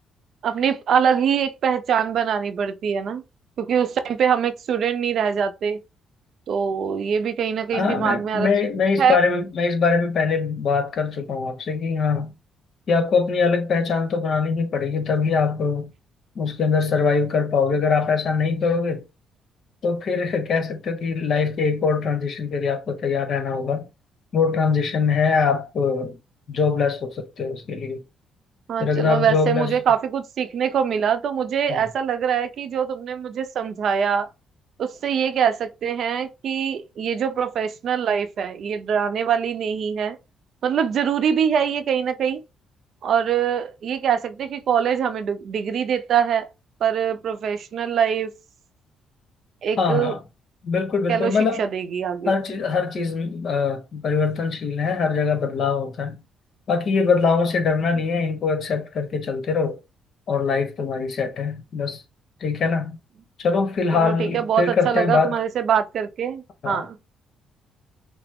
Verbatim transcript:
अपनी अलग ही एक पहचान बनानी पड़ती है ना, क्योंकि उस टाइम पे हम एक स्टूडेंट नहीं रह जाते। तो ये भी कहीं ना कहीं हाँ, मैं दिमाग में आ मैं रखी मैं इस है। बारे में मैं इस बारे में पहले बात कर चुका हूँ आपसे कि हाँ, कि आपको अपनी अलग पहचान तो बनानी ही पड़ेगी, तभी आप उसके अंदर सरवाइव कर पाओगे। अगर आप ऐसा नहीं करोगे तो फिर कह सकते हो कि लाइफ के एक और ट्रांजिशन के लिए आपको तैयार रहना होगा। वो ट्रांजिशन है, आप जॉबलेस हो सकते हो उसके लिए। हाँ, फिर अगर चलो, आप वैसे जॉबलेस, मुझे काफी कुछ सीखने को मिला, तो मुझे ऐसा लग रहा है कि जो तुमने मुझे समझाया उससे ये कह सकते हैं कि ये जो प्रोफेशनल लाइफ है ये डराने वाली नहीं है। मतलब जरूरी भी है ये कहीं ना कहीं। और ये कह सकते हैं कि कॉलेज हमें डिग्री देता है, पर प्रोफेशनल लाइफ एक, हाँ हाँ, बिल्कुल कह लो, बिल्कुल, शिक्षा मतलब देगी आगे। हर चीज हर चीज अ, परिवर्तनशील है, हर जगह बदलाव होता है। बाकी ये बदलावों से डरना नहीं है, इनको एक्सेप्ट करके चलते रहो और लाइफ तुम्हारी सेट है बस। ठीक है ना? चलो चलो फिलहाल ठीक है, बहुत फिर अच्छा करते हैं लगा बात। तुम्हारे से बात करके। हाँ। हाँ।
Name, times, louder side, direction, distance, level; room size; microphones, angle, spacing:
voice 1, 0.4-3.2 3.6-5.8 6.5-8.5 9.0-9.2 28.7-34.3 34.8-40.2 40.6-42.4 43.0-46.5 46.8-48.3 49.6-50.2 51.1-52.4 63.9-67.0, right 7 dB, 65° right, 0.7 m, -23 dB
voice 2, 7.7-12.3 12.9-15.9 16.3-19.0 19.8-23.9 24.3-26.2 26.5-28.0 28.8-29.8 31.7-31.9 49.8-50.2 50.6-51.7 52.2-56.2 56.7-59.8 60.3-62.0 62.4-63.0 63.4-65.4 66.6-67.0, left 5 dB, 60° left, 1.2 m, -22 dB
5.9 x 2.0 x 3.7 m
cardioid pair, 90°, 0 cm